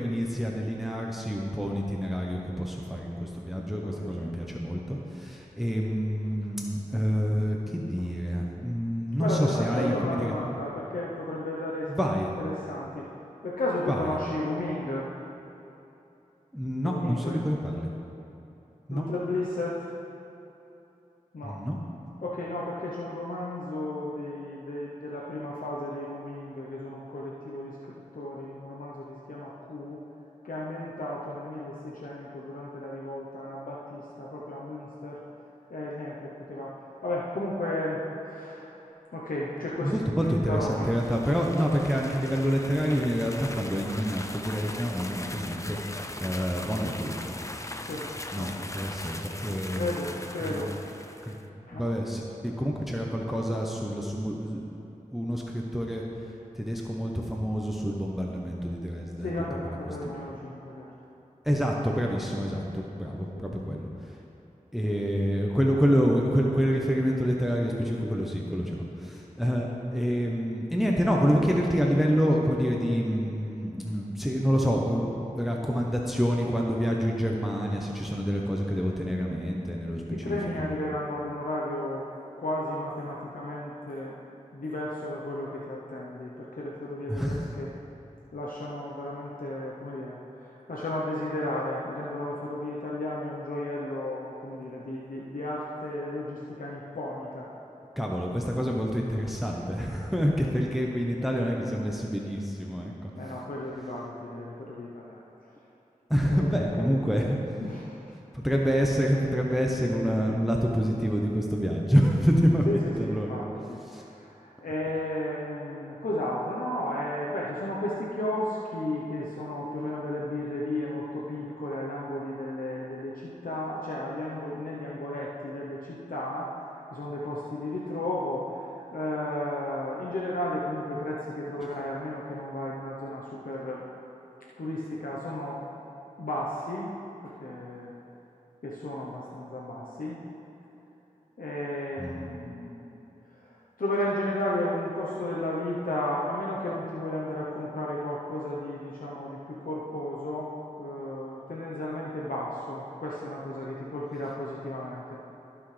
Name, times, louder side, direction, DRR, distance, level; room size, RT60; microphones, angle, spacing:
voice 1, 0.0-10.3 11.9-12.3 13.9-14.2 16.5-17.9 18.9-19.0 21.4-21.8 39.8-47.3 48.3-49.9 50.4-50.6 51.2-51.4 51.7-54.7 55.1-56.0 56.5-60.1 61.4-64.2 64.7-80.8 87.1-87.6 98.0-103.3 106.1-107.4 108.3-113.3 113.9-114.0 131.6-131.7 142.0-142.2, equal, ahead, -1 dB, 0.9 m, -27 dB
voice 2, 3.8-4.4 9.2-12.1 12.4-13.1 13.4-15.1 16.8-17.4 18.9-19.9 21.3-21.6 22.2-30.1 30.4-35.2 35.7-36.8 37.0-38.8 39.1-39.9 40.5-40.9 47.8-48.1 48.4-48.5 49.7-50.9 51.7-51.9 59.2-60.9 63.3-63.9 80.1-82.0 82.4-84.2 84.5-87.7 88.3-97.5 103.2-105.2 106.3-107.0 107.6-108.0 112.7-126.5 126.9-133.8 134.6-135.6 136.2-137.0 137.2-137.9 138.6-140.2 141.4-143.0 143.4-150.5 150.8-155.2, left 1 dB, 80° left, -5 dB, 0.9 m, -34 dB
sound 1, 40.6-51.4, left 1 dB, 20° left, 0.5 m, -39 dB
15.5 x 6.0 x 3.3 m, 2.9 s
wide cardioid pair, 40°, 14 cm